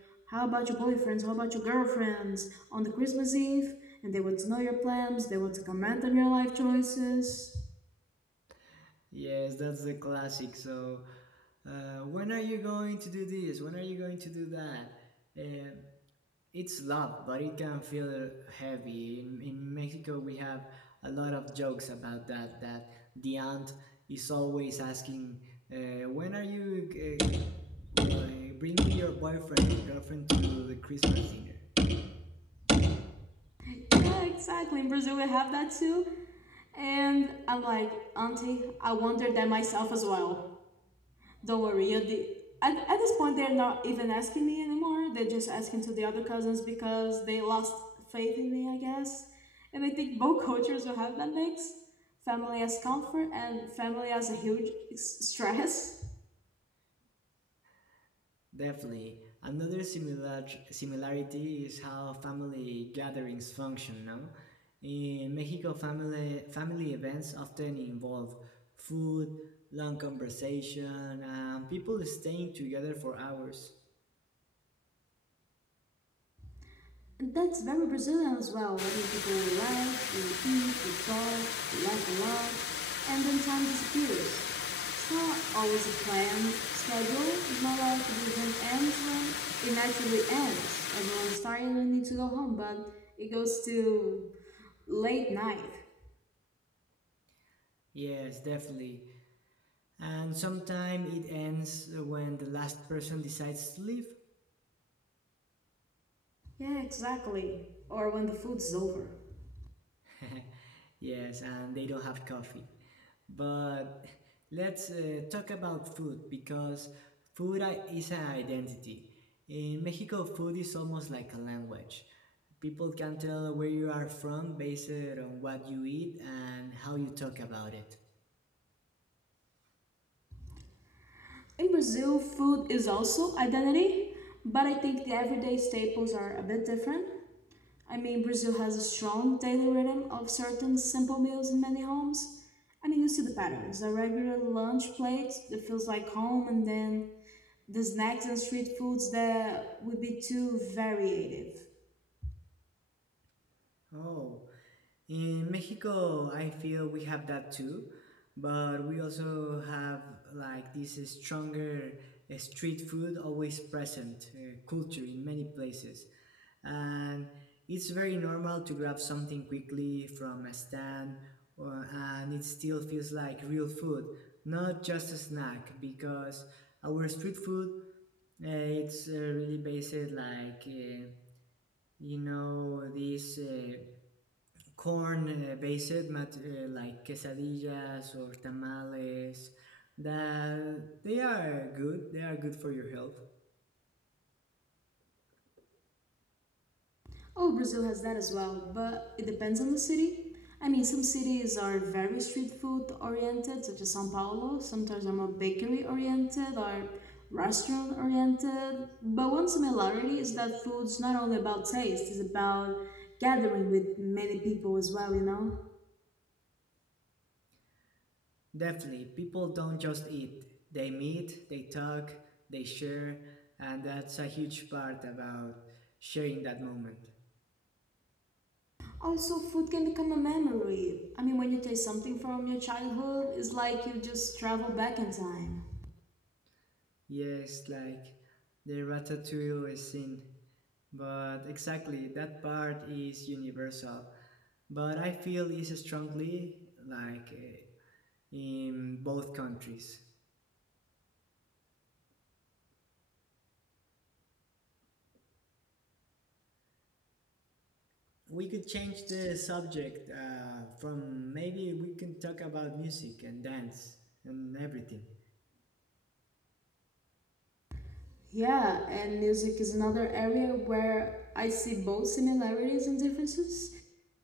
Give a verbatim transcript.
How about your boyfriends? How about your girlfriends on the Christmas Eve? And they want to know your plans, they want to comment on your life choices. Yes, that's the classic. So, uh, when are you going to do this? When are you going to do that? Uh, it's love, but it can feel heavy. In, in Mexico, we have a lot of jokes about that. That the aunt is always asking, uh, "When are you uh, uh, bringing your boyfriend or girlfriend to the Christmas dinner?" Yeah, exactly. In Brazil, we have that too. And I'm like, Auntie, I wondered that myself as well. Don't worry. You're the, at, at this point, they're not even asking me anymore. They're just asking to the other cousins because they lost faith in me, I guess. And I think both cultures will have that mix. Family as comfort and family as a huge s- stress. Definitely. Another similar similarity is how family gatherings function, no? In Mexico, family family events often involve food, long conversation, and people staying together for hours. And that's very Brazilian as well. I mean, people relax, we eat, we talk, we laugh a lot, and then time disappears. It's not always a planned schedule. It's not like the event ends when it naturally ends. Everyone's tired and need to go home, but it goes to late night. Yes, definitely. And sometimes it ends when the last person decides to leave. Yeah, exactly. Or when the food's over. Yes, and they don't have coffee. But let's uh, talk about food because food i- is an identity. In Mexico, food is almost like a language. People can tell where you are from based on what you eat and how you talk about it. In Brazil, food is also identity, but I think the everyday staples are a bit different. I mean, Brazil has a strong daily rhythm of certain simple meals in many homes. I mean, you see the patterns. A regular lunch plate that feels like home, and then the snacks and street foods that would be too variative. Oh, in Mexico, I feel we have that too, but we also have like this stronger uh, street food always present uh, culture in many places, and it's very normal to grab something quickly from a stand, or, and it still feels like real food, not just a snack, because our street food uh, it's uh, really based like. Uh, you know these uh, corn uh, based mat- uh, like quesadillas or tamales that they are good, they are good for your health. Oh, Brazil has that as well, but it depends on the city. I mean, some cities are very street food oriented, such as São Paulo. Sometimes are more bakery oriented or restaurant oriented. But one similarity is that food's not only about taste, it's about gathering with many people as well, you know? Definitely, people don't just eat, they meet, they talk, they share, and that's a huge part about sharing that moment. Also, food can become a memory. I mean, when you taste something from your childhood, it's like you just travel back in time. Yes, like the ratatouille scene. But exactly, that part is universal. But I feel it's strongly like uh, in both countries. We could change the subject uh, from maybe we can talk about music and dance and everything. Yeah, and music is another area where I see both similarities and differences.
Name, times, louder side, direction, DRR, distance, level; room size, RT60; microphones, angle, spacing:
voice 1, 0.3-3.7 4.0-7.5 33.6-36.1 36.5-40.4 41.2-42.3 42.6-47.7 48.1-49.2 49.7-51.7 52.3-55.9 77.2-81.5 81.7-84.5 85.1-89.3 89.6-92.8 93.2-94.2 94.5-95.8 106.6-107.6 107.9-109.1 131.2-137.1 137.9-142.3 142.8-147.4 147.7-151.5 197.4-200.1 200.6-215.6 228.8-235.6 268.3-271.1 271.3-273.8, equal, 15° right, 4 dB, 4.2 m, -32 dB
voice 2, 8.6-14.9 15.3-15.8 16.5-25.4 25.7-27.2 27.9-31.6 58.5-59.1 59.4-69.3 69.7-73.7 97.9-99.0 100.0-104.0 110.1-114.2 114.5-117.1 117.4-119.0 119.5-122.2 122.6-127.8 153.9-154.7 155.1-167.3 167.7-171.3 171.6-174.0 174.4-177.7 178.4-181.1 182.0-183.9 184.8-193.1 218.5-220.3 220.7-222.2 222.5-225.5 226.0-227.0 237.1-238.0 238.6-240.2 240.9-244.4 244.7-247.6 248.3-250.0 258.3-263.9 264.2-265.0, right 1 dB, 85° right, 5 dB, 3.0 m, -38 dB
sound 1, 27.0-28.5 28.8-29.2 29.6-30.7 31.0-31.5 31.8-32.2 32.7-33.2 33.9-34.1, equal, 35° right, 4.1 m, -28 dB
sound 2, 78.8-91.4, left 8 dB, 60° left, 1.3 m, -36 dB
25.5 x 17.5 x 8.6 m, 0.87 s
head